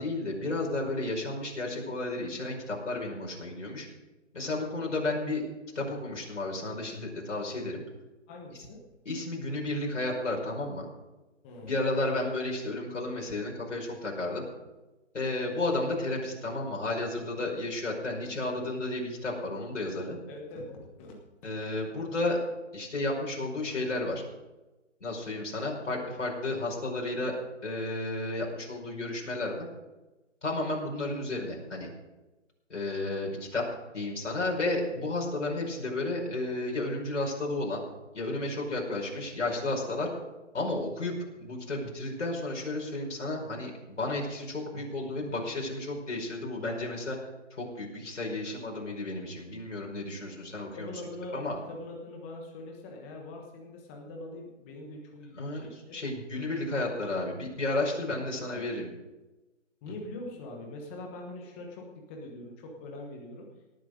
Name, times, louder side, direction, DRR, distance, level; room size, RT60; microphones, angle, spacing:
voice 1, 0.0-3.9 4.3-5.4 5.7-7.8 9.0-10.9 11.6-14.5 15.1-20.2 21.4-22.4 22.7-24.2 25.0-27.3 27.6-29.7 30.4-31.9 32.7-33.7 33.9-37.8 38.1-40.1 40.5-47.2 47.5-50.9 51.3-51.6 55.3-55.7 55.9-58.9 59.9-60.0, left 2 dB, 70° left, -1 dB, 5.2 m, -32 dB
voice 2, 8.3-8.8 11.4-11.8 20.3-21.1 21.4-21.5 50.7-51.4 51.7-56.0 58.3-58.7 59.8-63.5, left 2 dB, 10° left, 1 dB, 1.2 m, -43 dB
18.0 x 9.1 x 5.2 m, 1.1 s
hypercardioid pair, 165°, 37 cm